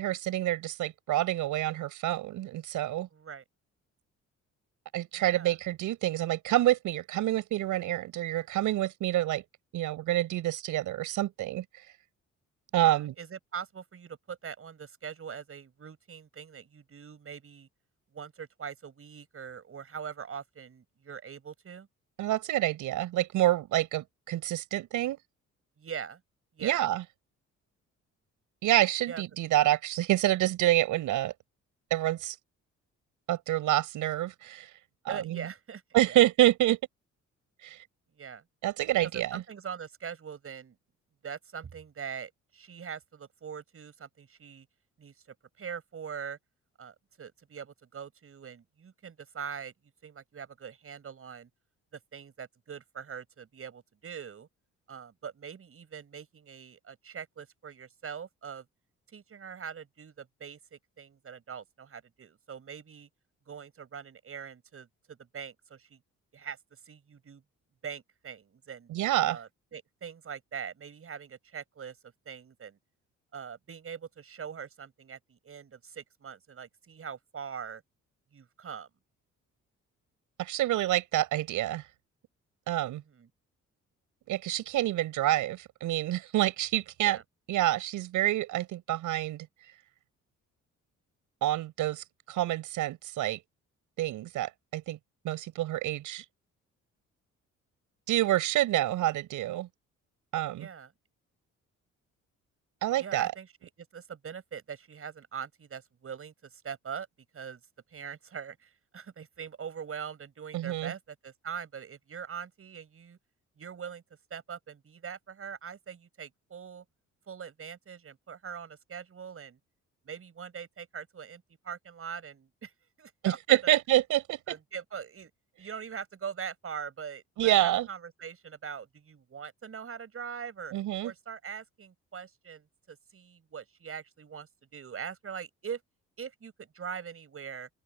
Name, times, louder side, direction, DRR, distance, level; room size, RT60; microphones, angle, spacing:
voice 1, 0.0-3.1 4.9-9.4 9.7-11.6 12.7-13.1 22.2-25.2 26.6-27.0 28.6-31.3 31.9-32.4 33.3-34.7 35.0-35.5 35.9-36.8 37.6-37.8 38.6-39.4 68.9-69.4 80.4-81.8 82.7-83.0 84.3-87.2 87.5-89.5 91.4-93.4 94.0-95.0 95.2-96.2 98.1-99.7 100.3-100.7 102.8-103.3 110.5-110.9 123.2-124.5 127.4-127.9 130.7-131.1, right 14 dB, 85° right, 6.6 m, -27 dB
voice 2, 3.1-3.4 5.1-5.6 12.8-17.7 18.1-21.9 25.8-26.2 26.6-26.8 29.1-29.2 35.1-36.2 38.2-38.4 39.0-40.8 41.2-44.7 45.0-45.1 45.6-46.4 46.8-49.7 50.0-51.5 51.9-54.5 54.9-58.7 59.1-63.1 63.5-66.0 66.3-66.6 66.9-67.4 67.8-68.9 69.3-72.0 72.3-72.8 73.3-77.8 78.3-78.9 83.1-83.3 87.0-87.2 100.5-100.9 103.0-107.1 107.3-107.6 107.9-113.2 113.6-114.0 114.3-116.8 117.3-119.6 120.1-122.7 123.0-123.8 124.5-125.3 125.6-130.7 131.0-135.8 136.2-137.7, right 7 dB, 45° right, 7.1 m, -42 dB
open air
cardioid pair, 90°, 30 cm